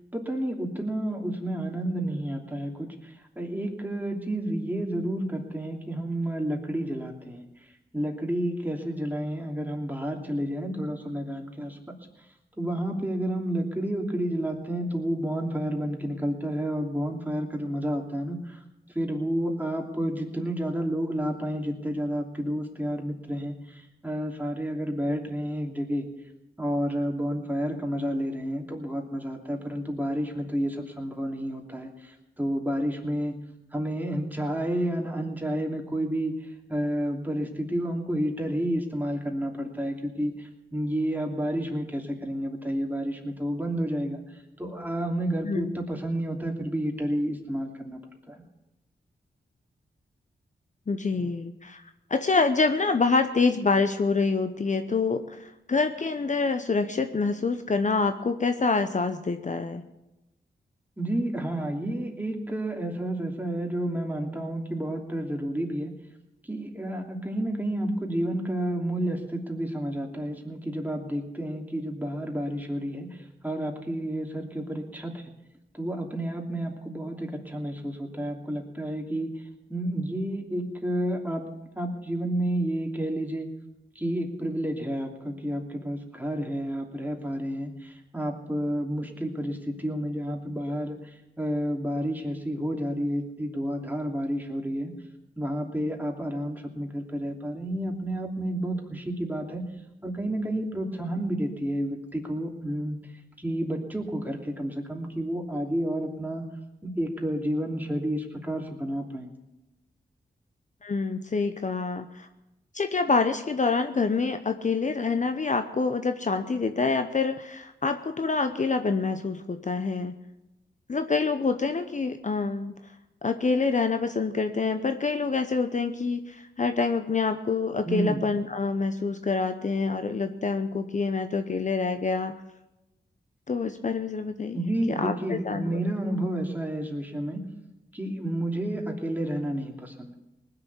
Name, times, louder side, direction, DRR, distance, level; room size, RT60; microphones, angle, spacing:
voice 1, 0.1-7.4 7.9-11.8 12.6-18.6 18.9-26.0 26.6-33.3 33.7-36.3 36.7-48.0 48.3-48.4 61.0-65.9 66.4-75.3 75.7-79.3 79.7-81.4 81.8-83.5 83.9-94.9 95.4-99.6 100.0-103.0 103.4-106.4 106.8-109.3 127.9-128.3 134.5-137.4 137.9-140.1, right 1 dB, 10° right, 1 dB, 2.9 m, -30 dB
voice 2, 50.9-51.8 52.1-59.8 110.8-112.3 112.7-120.1 120.9-122.8 123.2-132.3 133.5-134.6 134.9-135.8, left 4 dB, 40° left, 8 dB, 0.8 m, -26 dB
19.5 x 6.7 x 8.4 m, 0.96 s
cardioid pair, 50°, 19 cm